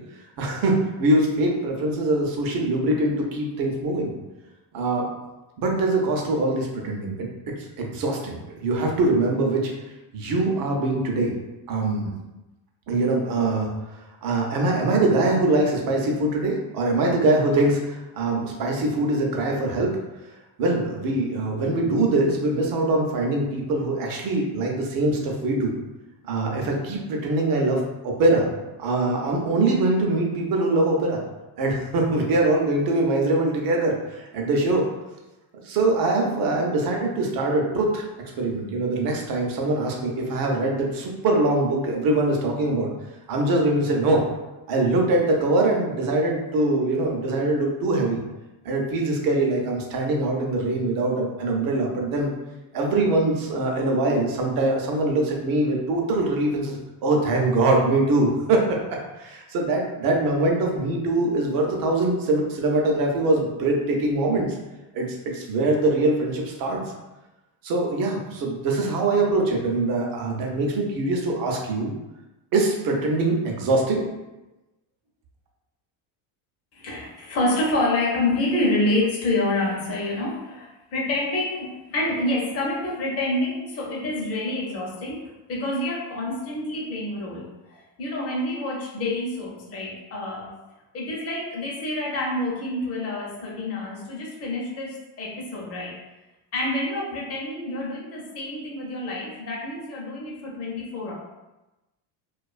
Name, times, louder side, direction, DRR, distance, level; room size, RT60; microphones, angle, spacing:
voice 1, 0.4-4.1 4.7-5.1 5.6-7.3 7.8-9.7 10.1-11.3 11.7-12.1 12.9-13.7 14.2-19.9 20.6-25.7 26.3-28.5 28.8-31.2 31.6-34.8 35.6-38.0 38.4-42.9 43.3-44.2 44.7-48.2 48.6-52.3 52.7-58.8 59.2-64.5 64.9-66.8 67.6-71.9 72.5-74.1, right 2 dB, 45° right, 0 dB, 0.6 m, -23 dB
voice 2, 76.7-90.5 90.9-96.0 96.5-101.1, left 1 dB, 30° left, -3 dB, 0.7 m, -27 dB
2.5 x 2.3 x 2.4 m, 1.0 s
cardioid pair, 120°, 47 cm